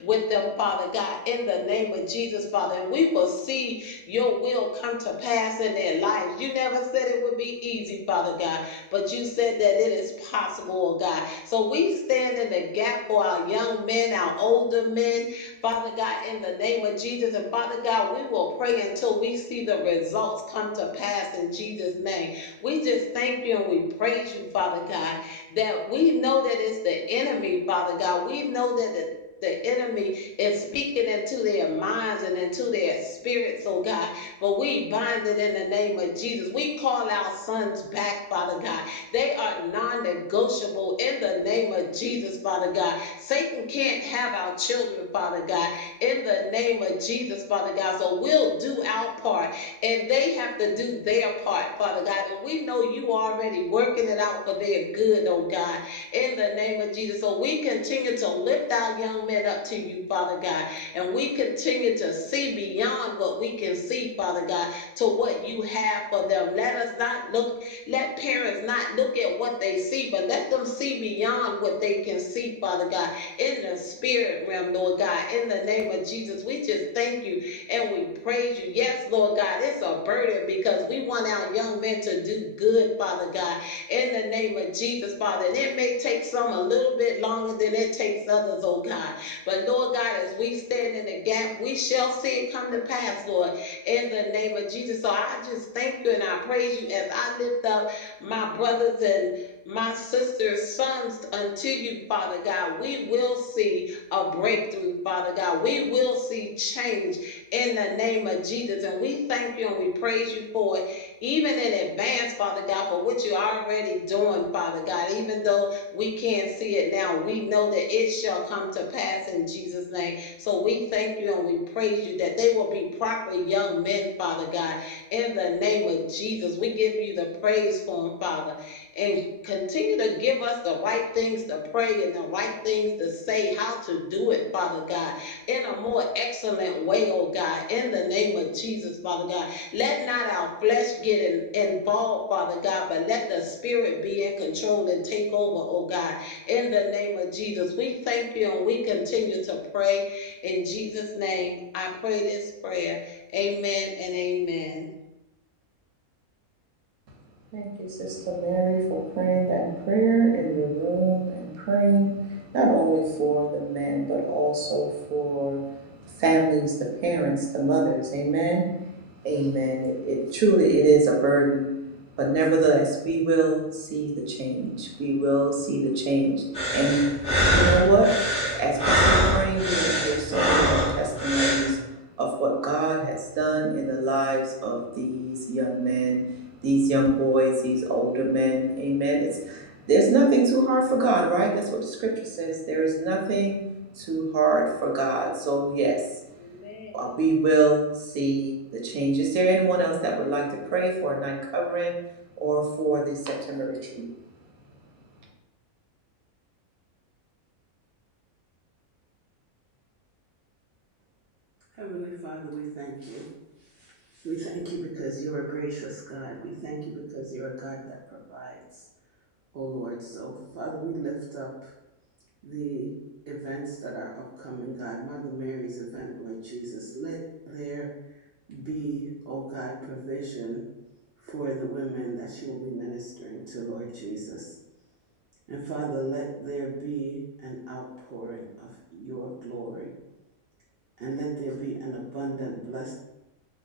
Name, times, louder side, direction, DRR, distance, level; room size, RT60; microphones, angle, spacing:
voice 1, 0.0-29.1 29.4-154.9 196.4-197.0, left 5 dB, 80° left, 2 dB, 1.0 m, -26 dB
voice 2, 157.5-168.7 169.2-171.7 172.2-177.0 177.5-178.1 178.4-181.8 182.2-186.2 186.6-193.6 194.0-196.0 196.9-202.0 202.4-204.1, right 2 dB, 85° right, 0 dB, 1.1 m, -24 dB
sound 1, 176.5-181.7, equal, 10° left, 0.3 m, -23 dB
voice 3, 211.7-213.3 213.6-218.9 219.5-221.7 222.4-222.9 223.3-227.2 227.5-227.9 228.5-230.6 231.2-234.6 235.5-239.9 241.0-242.9, right 3 dB, 65° right, -5 dB, 0.6 m, -35 dB
2.7 x 2.2 x 3.7 m, 0.92 s
omnidirectional pair, 1.5 m